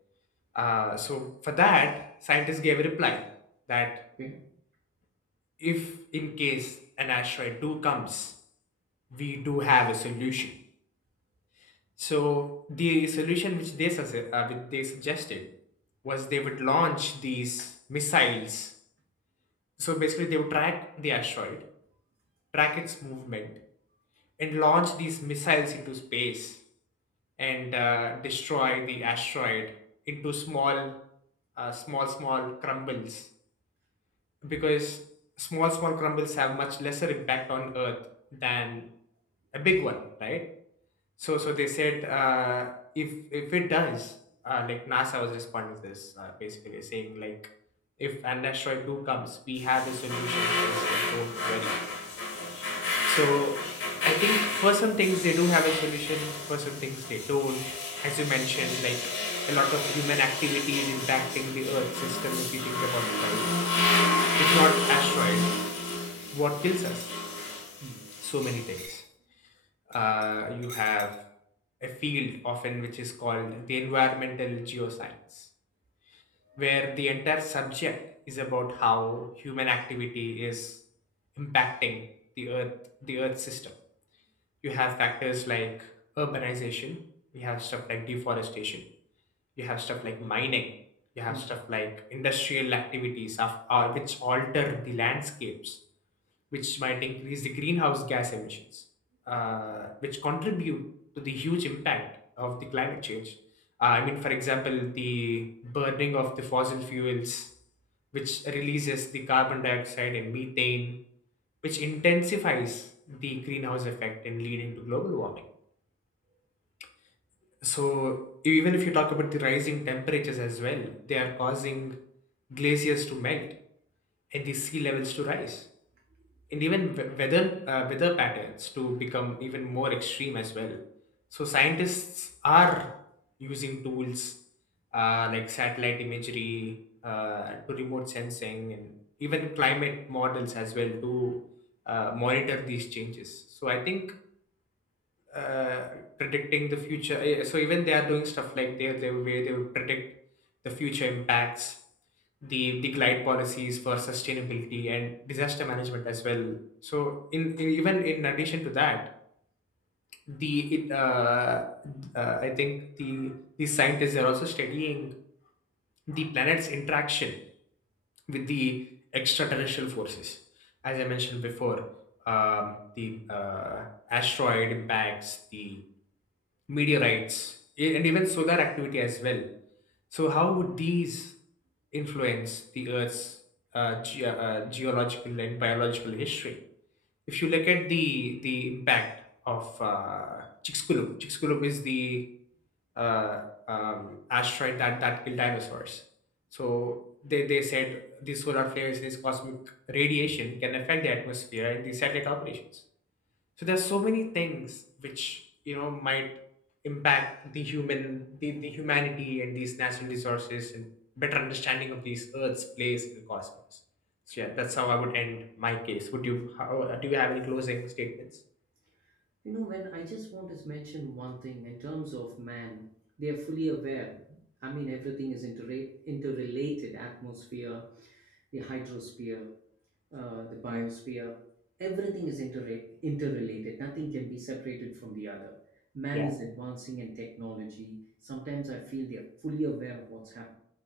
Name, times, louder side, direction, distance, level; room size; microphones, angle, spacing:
voice 1, 0.5-3.3 3.7-4.1 5.6-8.3 9.1-10.6 12.0-15.5 16.0-18.7 19.8-21.6 22.5-23.5 24.4-26.6 27.4-29.8 30.1-31.0 31.6-33.3 34.4-35.0 35.4-38.9 39.5-40.5 41.2-44.2 44.4-47.3 48.0-51.8 53.1-53.7 54.0-57.7 58.0-59.1 59.5-63.4 64.4-65.5 66.3-67.1 68.2-69.0 69.9-71.2 71.8-75.5 76.6-80.8 81.4-82.1 82.4-83.7 84.6-85.9 86.2-87.0 87.3-88.8 89.6-90.8 91.2-95.8 96.5-98.8 99.3-100.9 101.2-103.3 103.8-107.5 108.1-111.0 111.6-115.4 117.6-122.0 122.5-123.5 124.3-125.7 126.5-130.8 131.3-133.0 133.4-134.3 134.9-136.8 137.0-138.9 139.2-141.4 141.9-144.1 145.3-150.1 150.6-151.8 152.4-159.1 160.3-165.1 166.1-167.4 168.3-168.9 169.1-170.4 170.8-171.9 172.3-175.8 176.7-179.5 180.1-181.3 181.9-183.4 183.7-186.6 187.3-192.3 193.0-196.0 196.5-199.6 199.9-202.8 203.6-206.4 206.8-210.9 211.2-213.5 214.3-218.3 236.1-236.3, left 4 dB, 40° left, 0.3 m, -29 dB
sound 1, 49.6-68.8, left 3 dB, 85° left, 0.7 m, -30 dB
sound 2, 65.0-65.2 66.8-67.4 68.4-69.1 69.9-70.4 70.6-71.1, right 3 dB, 70° right, 1.3 m, -45 dB
voice 2, 219.4-222.8 223.2-229.5 230.1-231.4 231.8-235.5 235.9-240.5, right 2 dB, 50° right, 0.4 m, -37 dB
4.1 x 2.0 x 2.2 m
head